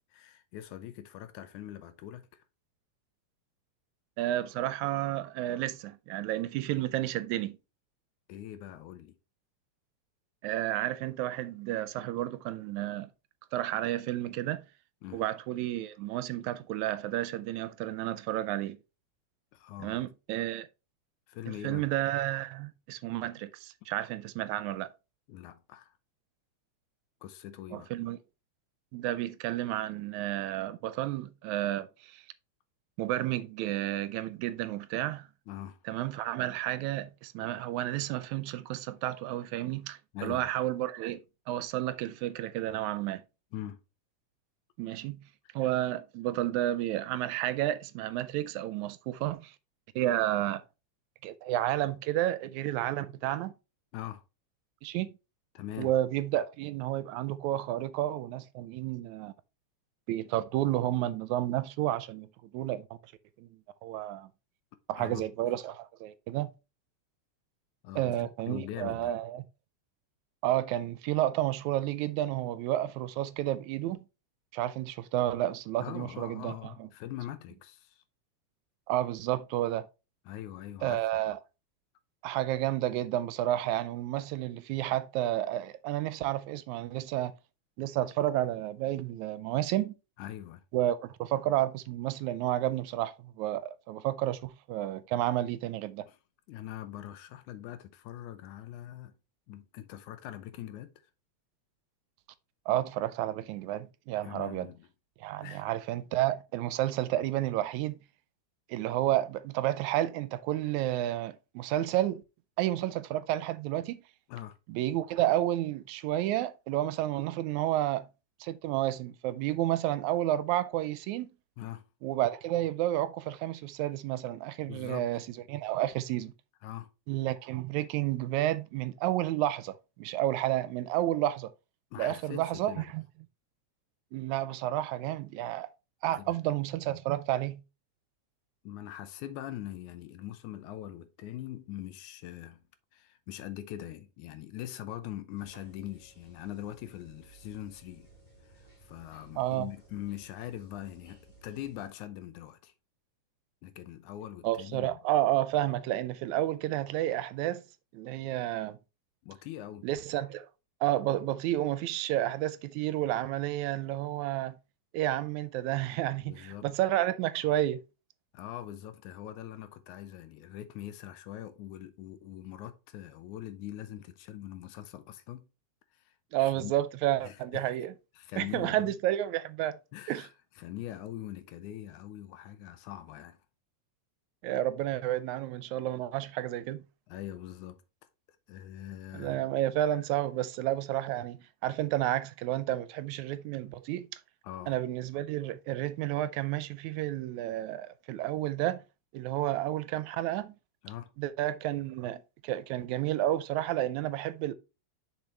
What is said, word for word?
ايه يا صديقي، اتفرجت على الفيلم اللي بعتهولك؟ آه بصراحة. آه لسه يعني لأن في فيلم تاني شدني. ايه بقى، قول لي. آه عارف أنت واحد آه، صاحبي برضو كان آه اقترح عليا فيلم كده امم وبعتهولي المواسم بتاعته كلها، فده شدني أكتر إن أنا أتفرج عليه. اه. تمام. آه فيلم ايه الفيلم بقى؟ ده اسمه ماتريكس، مش عارف أنت سمعت عنه ولا لأ. لا. قصته ايه هو بقى؟ فيلم ده بيتكلم عن آه بطل آه مبرمج آه جامد جدا وبتاع. اه. تمام، فعمل حاجة اسمها، هو أنا لسه ما فهمتش القصة بتاعته قوي، فاهمني؟ فاللي هو ايوه. هحاول برضو إيه أوصل لك الفكرة كده نوعا ما. امم ماشي. هو البطل ده بيعمل حاجة اسمها ماتريكس أو مصفوفة. هي هي عالم كده غير العالم بتاعنا. اه. ماشي. تمام. وبيبدأ فيه إن هو يبقى عنده قوة خارقة وناس تانيين بيطاردوه، اللي هم النظام نفسه، عشان يطردوه لأن هم شايفين إن هو أو حاجة زي اه. الفيروس أو حاجة زي كده. اه، آه شكله فاهمني. جامد ده. اه كان في لقطة مشهورة ليه جدا وهو بيوقف الرصاص كده بإيده. مش عارف انت شفتها ولا لا، بس اه اللقطة دي مشهورة اه جدا اه يعني. فيلم ماتريكس. اه بالظبط هو ده. ايوه ايوه، عارفه. آه حاجة جامدة جدا بصراحة يعني، والممثل اللي فيه حتى آه أنا نفسي أعرف اسمه يعني. لسه لسه هتفرج على باقي المواسم. ايوه. وكنت بفكر أعرف اسم الممثل لأن هو عجبني بصراحة، فب- فبفكر أشوف آه كام عمل ليه تاني غير ده. انا برشح لك بقى تتفرج على. انت اتفرجت على بريكنج باد؟ اه اتفرجت على بريكنج باد، يا يا نهار أبيض. معلم. يعني عارف انت المسلسل تقريبا الوحيد اللي هو ب- بطبيعة الحال انت كل آه، مسلسل، اي مسلسل اتفرجت عليه لحد دلوقتي اه. بيجوا كده اول شوية، اللي هو مثلا ولنفرض ان هو ست مواسم، فبيجوا مثلا اول اربعة كويسين، اه وبعد كده يبدأوا يعكوا في الخامس والسادس مثلا اخر آه، بالظبط. سيزونين او اخر سيزون. اه. لكن بريكنج باد من اول لحظة، مش اول حلقة، من اول لحظة ما لاخر حسيتش لحظة. كده. لا بصراحة جامد يعني. أ- افضل مسلسل اتفرجت عليه. ما انا حسيت بقى ان يعني الموسم الاول والتاني مش مش قد كده، يعني يعني لسه برضو ما شدنيش، يعني انا دلوقتي في ال... في سيزون ثلاثة. اه فمش عارف بقى، يعني ابتديت بقى اتشد من دلوقتي، لكن الاول اه والتاني بصراحة اه اه فاهمك، لأن في الأول كده هتلاقي أحداث اللي هي بطيء قوي. لسه أنت اه ب- بطيء ومفيش أحداث كتير، والعملية اللي هو إيه يا عم أنت ده يعني بالظبط. بتسرع رتمك شوية. اه بالظبط، هو ده اللي انا كنت عايزه، يعني الريتم يسرع شويه، وال... و- ومرات وولد دي لازم تتشال من المسلسل اصلا. اه خن... بالظبط فعلا دي حقيقة. خنيقه محدش قوي. تقريبا بيحبها. خنيقه قوي ونكديه قوي وحاجه صعبه يعني. يا ربنا يبعدنا عنهم إن شاء الله، ما نوقعش في حاجة زي كده. ايوه بالظبط. آه... لا هي فعلا صعبة، بس لا بصراحة يعني عارف أنت، أنا عكسك، لو أنت ما بتحبش الريتم البطيء. انا اه. بالنسبه لي الر- الريتم اللي هو كان ماشي فيه في ال- في الاول ده، اللي هو اول كام حلقه، اه. ده كان ك- كان جميل قوي بصراحه، لان انا بحب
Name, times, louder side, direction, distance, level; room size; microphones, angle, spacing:
voice 1, 0.1-2.4 8.3-9.2 15.0-15.2 19.5-20.0 21.3-21.9 25.3-25.9 27.2-27.9 35.5-35.8 40.1-40.5 43.5-43.8 53.9-54.2 55.5-55.9 65.0-65.3 67.8-69.1 75.8-78.0 80.3-81.1 90.2-90.6 96.1-96.2 96.5-99.1 99.5-100.9 104.2-104.9 105.4-105.7 114.3-114.6 121.6-121.8 124.6-125.1 126.6-126.9 131.9-132.9 136.1-136.4 138.6-142.6 142.9-148.1 148.6-152.7 153.6-155.0 159.2-159.9 166.3-166.7 168.3-175.5 176.1-176.2 176.5-176.7 177.2-177.6 178.2-179.0 179.9-180.3 180.6-183.4 187.1-187.8 188.5-189.4 194.4-194.8 200.8-201.1, left 12 dB, 85° left, 2.2 m, -42 dB
voice 2, 4.2-7.6 10.4-13.1 13.5-14.7 15.1-18.8 19.8-20.7 21.6-24.9 27.7-28.2 28.9-32.2 33.0-35.3 35.9-43.2 44.8-45.2 45.5-49.5 50.0-50.6 51.2-53.5 54.8-55.1 55.8-59.3 60.1-62.9 63.4-64.3 64.9-66.5 68.0-69.4 70.4-74.0 74.5-76.9 78.9-79.9 80.8-81.4 82.2-87.3 87.8-90.0 90.7-96.1 102.7-104.7 105.2-108.0 108.7-112.2 112.6-114.0 114.7-118.1 118.4-121.3 122.0-126.3 127.1-131.5 132.0-133.0 134.1-135.7 136.0-137.6 149.4-149.7 154.4-157.6 157.9-158.8 159.8-160.5 160.8-164.6 164.9-167.8 176.3-177.9 178.4-179.8 180.1-180.3 184.4-186.8 189.1-194.2 194.7-198.8 199.1-200.6 201.2-204.5, right 14 dB, 85° right, 1.9 m, -31 dB
sound 1, 145.4-151.9, right 2 dB, 20° left, 1.5 m, -58 dB
6.9 x 6.0 x 3.2 m
omnidirectional pair, 3.4 m